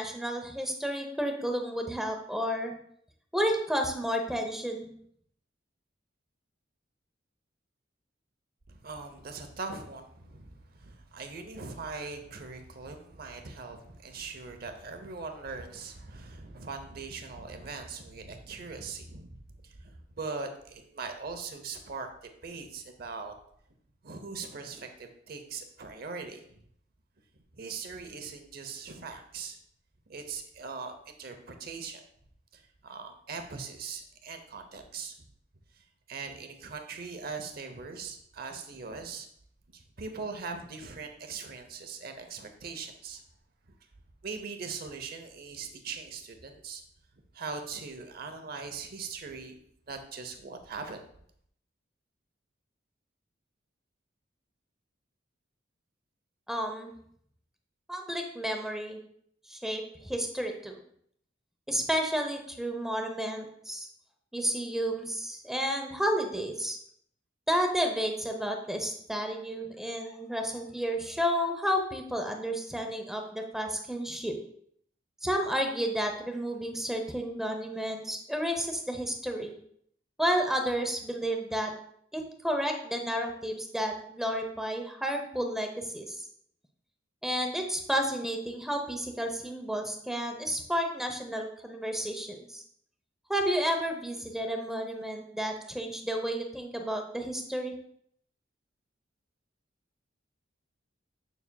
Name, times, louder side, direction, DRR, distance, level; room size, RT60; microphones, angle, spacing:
voice 1, 0.0-2.7 3.3-4.9 56.5-56.9 57.9-59.0 59.5-60.8 61.7-63.9 64.3-66.8 67.5-74.3 75.2-79.5 80.2-81.7 82.1-86.2 87.2-92.6 93.3-97.7, equal, ahead, 4 dB, 0.7 m, -31 dB
voice 2, 8.7-23.3 24.0-26.6 27.5-29.6 30.1-32.0 32.5-35.3 35.8-39.3 39.7-43.2 44.2-46.8 47.3-49.5 49.9-51.0, right 4 dB, 55° right, 6 dB, 0.7 m, -41 dB
7.0 x 7.0 x 2.3 m, 0.68 s
head